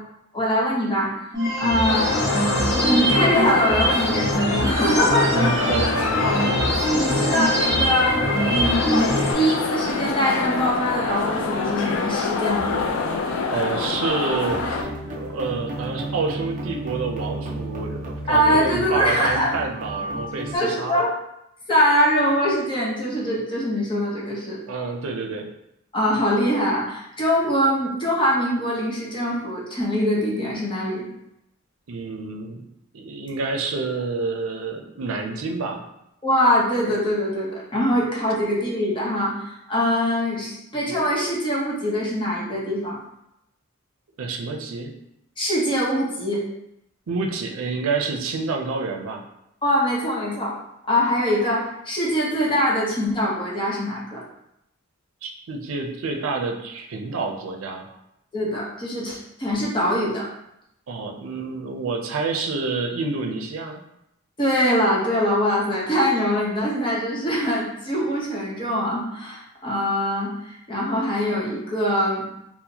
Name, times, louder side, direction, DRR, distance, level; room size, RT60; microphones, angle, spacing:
voice 1, 0.3-1.2 1.6-2.2 2.8-5.5 5.8-5.9 6.9-8.2 8.5-12.8 18.3-19.5 20.5-21.1 21.7-24.6 25.9-31.1 36.2-43.0 45.4-46.4 49.6-50.6 50.9-54.2 58.3-60.3 64.4-72.2, equal, 25° left, -5 dB, 0.8 m, -23 dB
sound 1, 1.3-9.3, equal, 15° right, 1.2 m, -23 dB
sound 2, 1.9-14.8, left 4 dB, 80° left, 0.4 m, -26 dB
voice 2, 5.2-7.2 13.5-21.0 24.7-25.5 31.9-32.6 32.9-35.8 44.2-44.9 47.1-49.2 55.2-57.9 60.9-63.8, right 4 dB, 90° right, 2 dB, 0.5 m, -28 dB
sound 3, 14.5-20.6, right 1 dB, 40° right, 0.6 m, -33 dB
4.2 x 2.1 x 2.8 m, 0.82 s
head